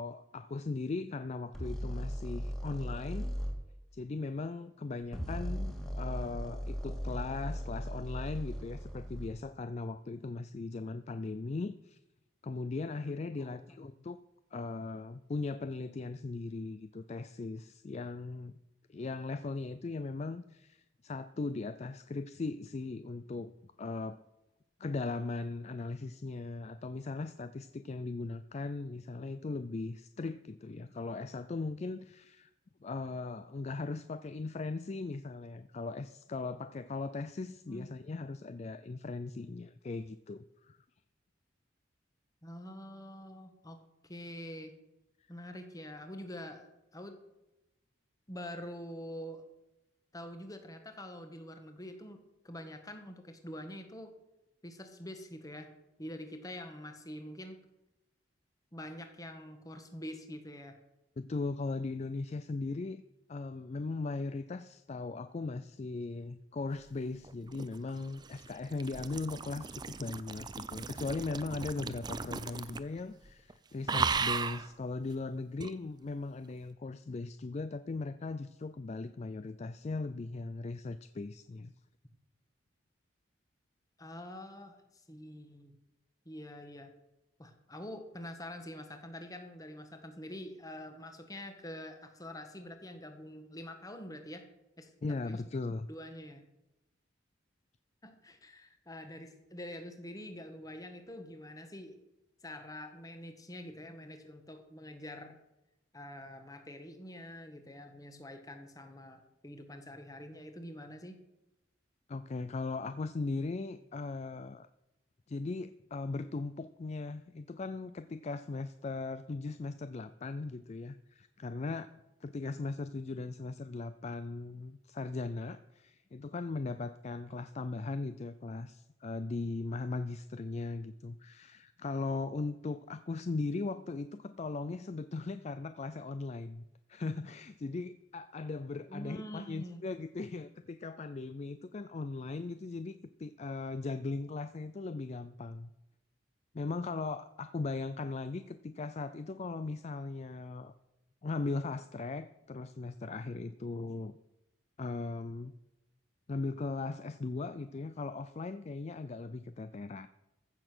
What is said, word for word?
Aku sendiri karena waktu itu masih online, jadi memang kebanyakan, eee, ikut kelas, kelas online gitu ya seperti biasa karena waktu itu masih zaman pandemi, kemudian akhirnya dilatih untuk, eee, punya penelitian sendiri gitu, tesis yang yang levelnya itu ya memang satu di atas skripsi sih untuk, eee, kedalaman analisisnya atau misalnya statistik yang digunakan misalnya itu lebih strict gitu ya. Kalau S satu mungkin, eee, nggak harus pakai inferensi misalnya, kalau S kalau pakai kalau tesis Hmm. biasanya harus ada inferensinya, kayak gitu. Oh, oke. Menarik ya. Aku juga, aku baru tahu juga ternyata kalau di luar negeri itu kebanyakan untuk S dua-nya itu research base gitu ya. Jadi dari kita yang masih mungkin banyak yang course base gitu ya. Betul, kalau di Indonesia sendiri, mmm, memang mayoritas setahu aku masih course base, jadi memang S K S yang diambil untuk kelas cukup banyak gitu, kecuali memang ada beberapa program juga yang research base. Kalau di luar negeri memang ada yang course base juga, tapi mereka justru kebalik mayoritasnya lebih yang research base-nya. Ah, sih. Iya, iya. Wah, aku penasaran sih Mas Nathan. Tadi kan dari Mas Nathan sendiri eh, masuknya ke akselerasi berarti yang gabung lima tahun berarti ya? S satu Iya, S betul. dua-nya ya. Eh, dari dari aku sendiri gak kebayang itu gimana sih cara manage-nya gitu ya, manage untuk mengejar eh, materinya gitu ya, menyesuaikan sama kehidupan sehari-harinya itu gimana sih? Oke, kalau aku sendiri, eee, jadi, eee, bertumpuknya itu kan ketika semester tujuh, semester delapan gitu ya. Karena ketika semester tujuh dan semester delapan sarjana, itu kan mendapatkan kelas tambahan gitu ya, kelas, eee, di ma magisternya gitu. Kalau untuk aku sendiri waktu itu ketolongnya sebetulnya karena kelasnya online. Jadi a ada ber ada hikmahnya Hmm. juga gitu ya, ketika pandemi itu kan online gitu jadi keti eee, juggling kelasnya itu lebih gampang. Memang kalau aku bayangkan lagi ketika saat itu kalau misalnya ngambil fast track, terus semester akhir itu, mmm, ngambil kelas S dua gitu ya, kalau offline kayaknya agak lebih keteteran.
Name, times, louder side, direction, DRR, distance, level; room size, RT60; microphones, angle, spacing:
voice 1, 0.0-3.4 3.9-12.0 12.4-14.2 14.5-18.5 18.9-23.5 23.8-24.2 24.8-32.5 32.8-40.8 61.2-63.0 63.3-81.7 95.0-95.9 112.1-114.7 115.3-121.9 122.2-145.7 146.5-150.7 151.2-154.1 154.8-155.5 156.3-160.1, left 3 dB, 35° left, 12 dB, 0.4 m, -38 dB
sound 1, 1.5-3.5 5.0-9.4, equal, ahead, 1.9 m, -38 dB
voice 2, 13.4-13.9 37.6-37.9 42.4-44.7 45.3-47.2 48.3-49.4 50.1-54.2 54.6-55.7 56.0-57.6 58.7-60.8 84.0-85.8 86.2-86.9 87.4-94.5 94.8-94.9 95.2-95.4 95.9-96.4 98.0-102.0 102.4-105.4 105.9-111.2 138.9-139.8, left 1 dB, 20° left, 6 dB, 1.4 m, -46 dB
sound 2, 67.2-73.0 73.2-73.5 73.9-74.7 75.6-75.7, right 5 dB, 20° right, 0.5 m, -36 dB
15.0 x 6.9 x 6.1 m, 0.94 s
head